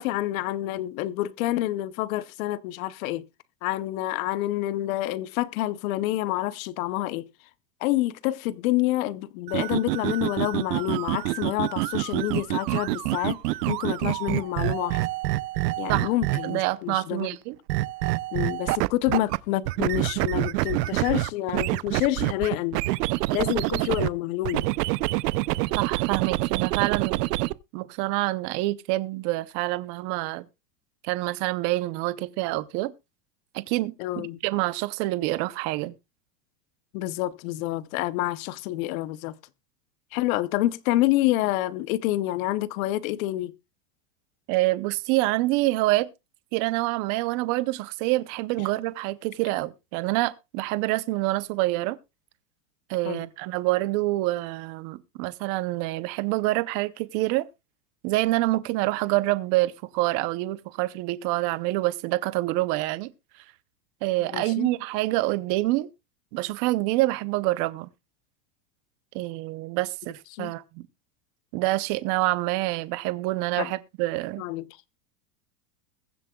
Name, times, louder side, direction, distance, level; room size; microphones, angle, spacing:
voice 1, 0.0-3.2 3.6-7.3 7.8-13.4 13.7-15.0 15.8-17.3 18.3-22.8 23.3-24.6 34.0-34.4 36.9-39.3 40.1-43.5 53.1-53.2 64.3-64.7 70.3-70.5 73.6-73.7 74.4-74.6, left 15 dB, 55° left, 0.8 m, -28 dB
sound 1, 9.5-16.7 17.7-19.4 19.7-24.1 24.4-27.5, right 19 dB, 75° right, 0.6 m, -27 dB
voice 2, 16.4-17.6 25.8-27.3 27.7-30.4 31.0-32.9 33.5-35.9 44.5-46.1 46.5-52.0 52.9-57.5 58.0-63.1 64.0-65.9 66.3-67.9 69.1-70.8 71.5-74.4, right 19 dB, 40° right, 0.7 m, -26 dB
22.0 x 7.5 x 2.3 m
supercardioid pair, 155°, 49 cm